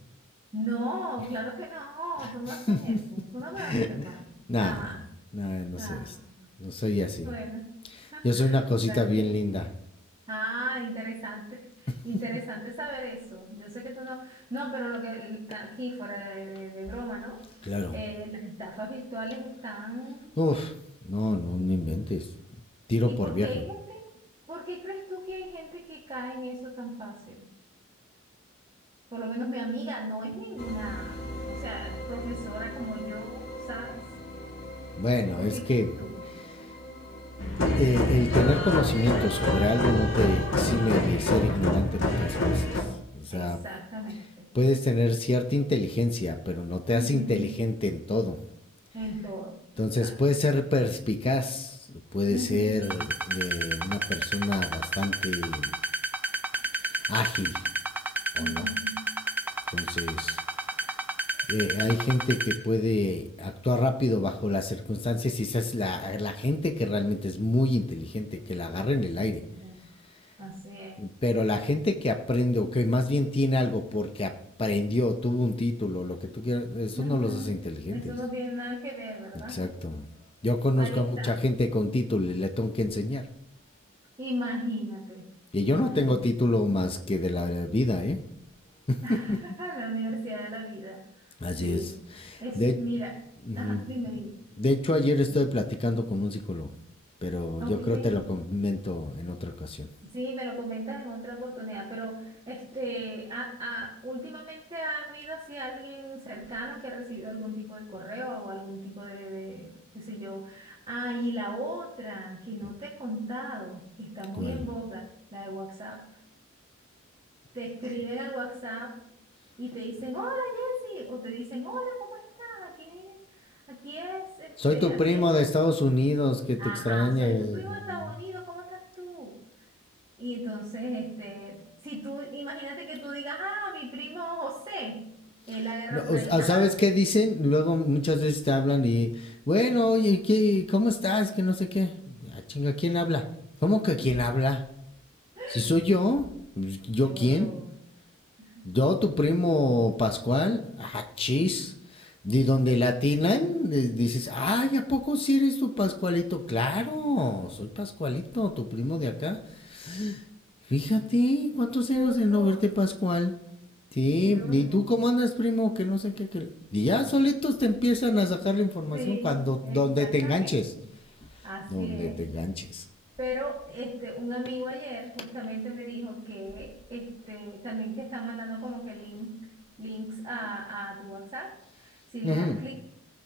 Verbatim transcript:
No, claro que no, tú no haces eso, tú no me vas a hacer mal. Nada, Nada, nada, no sé, nada. no soy así. Bueno, Yo soy una cosita está bien bien. linda. Ah, interesante. Interesante saber eso. Yo sé que tú no. No, pero lo que aquí, fuera de, de- de broma, ¿no? Claro. Eh, las estafas virtuales están. Uf, no, no, no inventes. Tiro ¿Y por por qué hay viaje. gente? ¿Por qué crees tú que hay gente que cae en eso tan fácil? Por lo menos mi amiga no es ninguna, o sea, profesora como yo, ¿sabes? Bueno, ¿Por es qué que crees tú? eh, el tener conocimiento sobre algo no te exime de ser ignorante en otras cosas. O sea, Exactamente. puedes tener cierta inteligencia, pero no te hace Ujú. inteligente en todo. En todo. Entonces, Exacto. puedes ser perspicaz, puedes Ujú. ser eh, una persona bastante ágil o no. Ujú. Entonces, eh, hay gente que puede actuar rápido bajo las circunstancias y esa es la, la gente que realmente es muy inteligente, que la agarra en el aire. Así es. Pero la gente que aprende o que más bien tiene algo porque aprendió, tuvo un título, lo que tú quieras, eso no los hace Ujú. Eso inteligentes. no tiene nada que ver, ¿verdad? Exacto. Yo conozco Ahí a mucha está. gente con título y le tengo que enseñar. Imagínate. Y yo no tengo título más que de la vida, ¿eh? La universidad de la vida. Así es. Sí. Es, De, mira, ajá, dime, dime. de hecho, ayer estoy platicando con un psicólogo, pero yo Ok. creo que te lo comento en otra ocasión. Sí, me lo comentas en otra oportunidad, pero este, a- a- últimamente ha habido así alguien cercano que ha recibido algún tipo de correo o algún tipo de, de, qué sé yo. Ah, y la otra que no te he contado, que está muy en ¿Cuál? boga, la de WhatsApp. Te escriben al WhatsApp y te dicen, hola Jessy, o te dicen, hola, ¿cómo estás? Aquí, aquí es, Soy este, tu primo de aquí, Estados Unidos que te ajá, extraña. soy tu primo de Estados Unidos, ¿cómo estás tú? Y entonces, este, si tú, imagínate que tú digas, ah, mi primo José, él agarra por ahí, ¿Sabes ah, qué dicen? Luego muchas veces te hablan y, bueno, oye, ¿qué, ¿cómo estás? Que no sé qué. Ah, chinga, ¿quién habla? ¿Cómo que quién habla? Si soy yo, ¿yo qué quién? horror. Yo, tu primo Pascual, ah, chis. De donde la atinan, dices, ay, ¿a poco sí eres tu Pascualito? Claro, soy Pascualito, tu primo de acá. Fíjate, ¿cuántos Qué años de no horror, verte, Pascual? Sí, qué ¿y tú horror. cómo andas, primo? Que no sé qué, que... Y ya solitos te empiezan a sacar la información Sí, cuando, donde te enganches. exactamente. Así Donde te es. enganches. Pero este, un amigo ayer justamente me dijo que este, también te están mandando como que link, links a, a tu WhatsApp. Si le das Ujú. clic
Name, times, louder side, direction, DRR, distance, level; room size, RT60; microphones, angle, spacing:
voice 1, 0.5-4.2 4.6-5.0 5.8-6.3 7.2-7.7 8.1-8.6 8.9-9.4 10.3-20.2 23.1-24.0 24.5-27.4 29.1-34.0 35.4-35.6 36.0-36.2 43.3-44.5 46.9-47.5 48.9-49.6 50.0-50.2 52.3-52.9 58.4-58.9 69.2-69.9 70.4-71.0 77.0-77.5 77.9-79.6 80.8-81.3 84.2-85.3 85.6-86.1 89.0-91.9 92.4-93.1 93.5-94.4 97.6-98.3 100.0-116.0 117.5-118.9 119.6-125.4 126.6-129.3 130.2-135.0 135.5-136.7 137.2-137.4 144.0-144.1 145.4-145.7 147.0-147.7 148.4-148.7 151.4-151.5 161.9-162.7 164.2-164.8 168.9-170.6 171.4-172.2 173.2-179.3 179.8-181.5 181.8-182.7, right 1 dB, 25° right, -4 dB, 1.8 m, -36 dB
voice 2, 2.7-3.0 3.6-4.0 4.5-4.8 5.3-6.1 6.6-7.3 7.9-9.7 17.6-18.0 20.4-20.8 21.0-22.3 22.9-23.6 35.0-36.0 36.5-36.7 37.8-43.6 44.5-48.4 49.8-55.7 56.8-57.7 58.3-58.7 59.7-60.7 61.4-69.4 71.0-78.1 79.3-80.1 80.4-83.2 85.5-88.2 88.9-89.4 91.4-92.7 93.5-93.8 94.6-96.7 97.2-99.9 114.4-114.7 124.6-127.6 127.9-128.0 135.9-143.3 143.6-144.6 145.5-146.3 146.6-147.5 148.6-160.2 160.7-163.3 163.9-170.7 171.2-171.4 171.7-172.8 182.2-182.6, left 2 dB, 25° left, 6 dB, 0.6 m, -26 dB
sound 1, 30.6-39.9, equal, 50° left, 1.7 m, -41 dB
sound 2, 37.4-42.8, left 1 dB, 65° left, 2.1 m, -26 dB
sound 3, 52.8-62.6, right 2 dB, 10° right, 0.6 m, -30 dB
17.0 x 8.8 x 2.9 m, 0.74 s
head